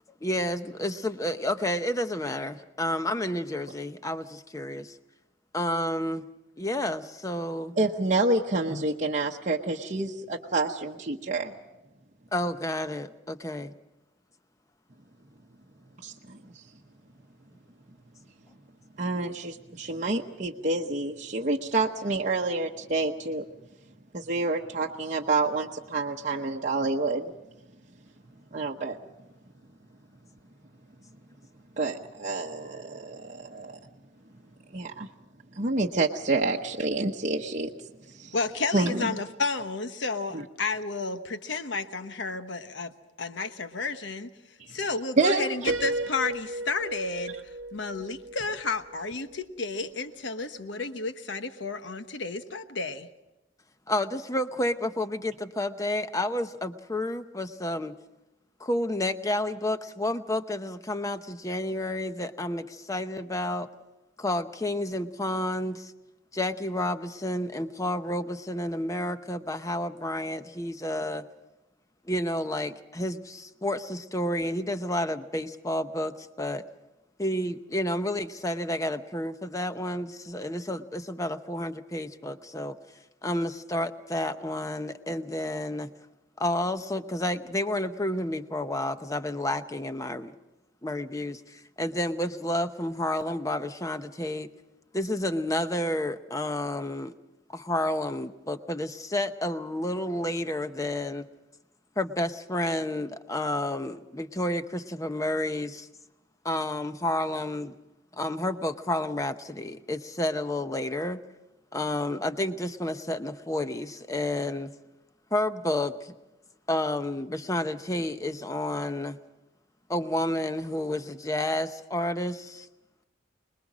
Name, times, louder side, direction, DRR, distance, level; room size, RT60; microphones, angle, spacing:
voice 1, 0.2-5.0 5.5-6.2 6.6-7.7 12.3-13.7 53.9-57.9 58.6-63.7 64.2-65.9 66.3-71.2 72.0-76.6 77.2-82.8 83.2-85.9 86.4-90.3 90.8-94.5 94.9-97.1 97.5-101.3 102.0-105.9 106.4-107.8 108.1-111.2 111.7-114.7 115.3-116.1 116.7-119.2 119.9-122.7, left 1 dB, 15° left, 9 dB, 0.8 m, -30 dB
voice 2, 7.8-11.5 16.0-16.6 19.0-23.4 24.1-27.3 28.5-29.0 31.8-33.8 34.7-35.1 35.5-37.7 38.1-38.3 38.7-39.2 40.3-40.4 45.2-45.5, right 3 dB, 40° right, -1 dB, 0.9 m, -28 dB
voice 3, 38.3-42.9 43.2-44.3 44.7-53.1, left 3 dB, 65° left, 9 dB, 1.1 m, -32 dB
Piano, 45.7-49.4, right 2 dB, 80° right, 1.0 m, -35 dB
25.5 x 21.0 x 6.2 m, 0.99 s
head